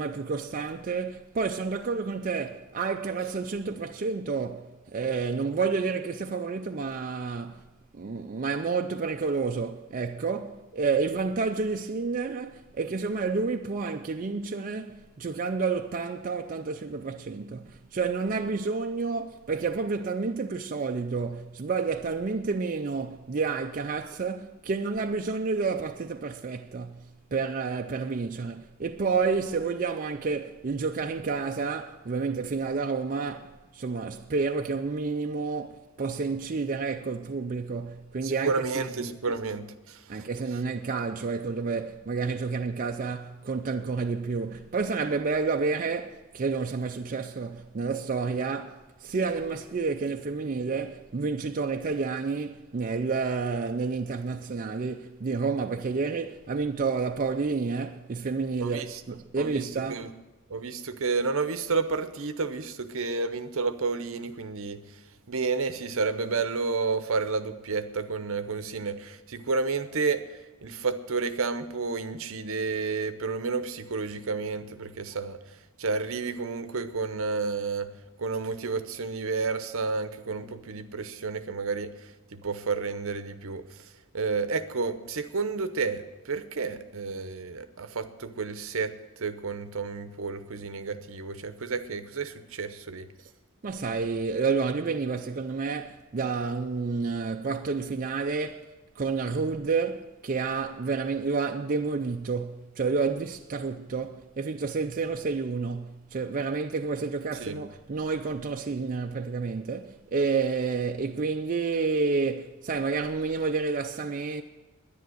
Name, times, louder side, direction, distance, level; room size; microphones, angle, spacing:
voice 1, 0.0-7.6 7.9-39.1 40.1-60.1 93.2-93.3 93.6-114.4, right 4 dB, 40° right, 0.4 m, -30 dB
voice 2, 38.2-40.2 58.6-59.0 59.4-60.1 60.5-64.8 65.3-70.2 70.6-75.4 75.8-77.9 78.2-83.8 84.1-93.1 107.4-107.6, right 4 dB, 65° right, 0.8 m, -31 dB
11.0 x 10.5 x 7.8 m
head